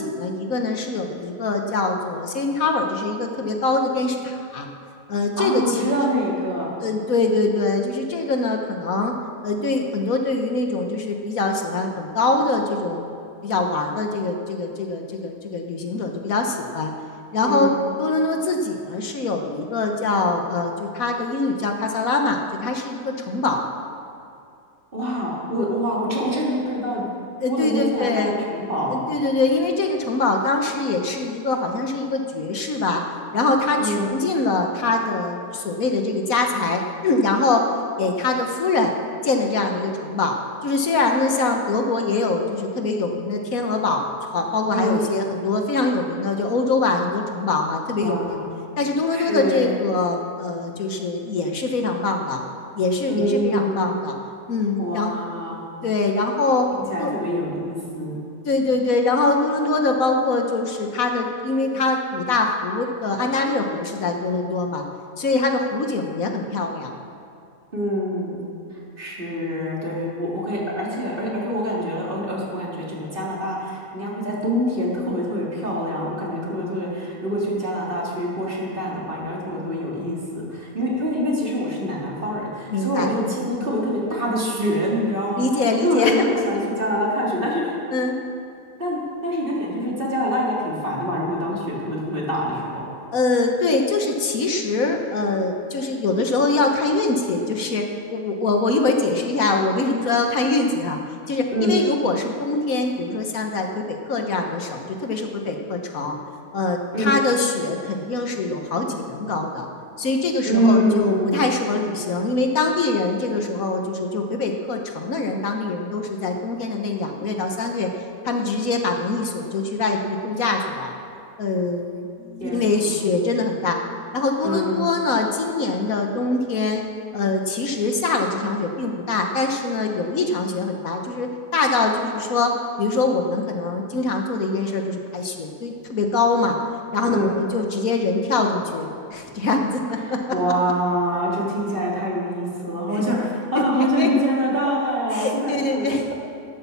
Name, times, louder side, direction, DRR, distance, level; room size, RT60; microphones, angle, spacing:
voice 1, 0.0-4.7 5.1-6.0 6.8-9.2 9.4-13.1 13.4-16.9 17.3-17.7 18.0-23.6 27.4-28.3 28.9-33.0 33.3-37.6 38.0-38.9 39.2-40.4 40.6-44.1 44.3-48.4 48.8-52.4 52.8-54.2 54.5-55.1 55.8-56.7 57.0-57.1 58.5-64.8 65.2-66.9 82.7-83.1 85.4-86.1 87.9-88.2 93.1-101.0 101.3-106.2 106.5-109.7 110.0-117.9 118.2-120.9 121.4-123.8 124.1-126.8 127.1-132.5 132.8-136.6 136.9-140.2 142.9-143.0 143.6-144.3 145.1-146.1, left 3 dB, 75° left, 3 dB, 1.6 m, -23 dB
voice 2, 5.4-6.7 17.4-17.7 24.9-27.0 27.5-29.0 33.8-34.1 44.7-45.1 48.0-48.3 49.1-49.7 53.1-53.9 54.8-55.6 56.7-58.1 67.7-68.4 69.0-85.4 85.8-87.7 88.8-92.8 101.5-101.8 106.9-107.2 110.4-111.4 122.4-123.1 124.4-124.8 137.0-137.3 140.0-146.1, equal, 35° right, -5 dB, 3.1 m, -25 dB
12.5 x 12.0 x 7.1 m, 2.5 s
omnidirectional pair, 1.5 m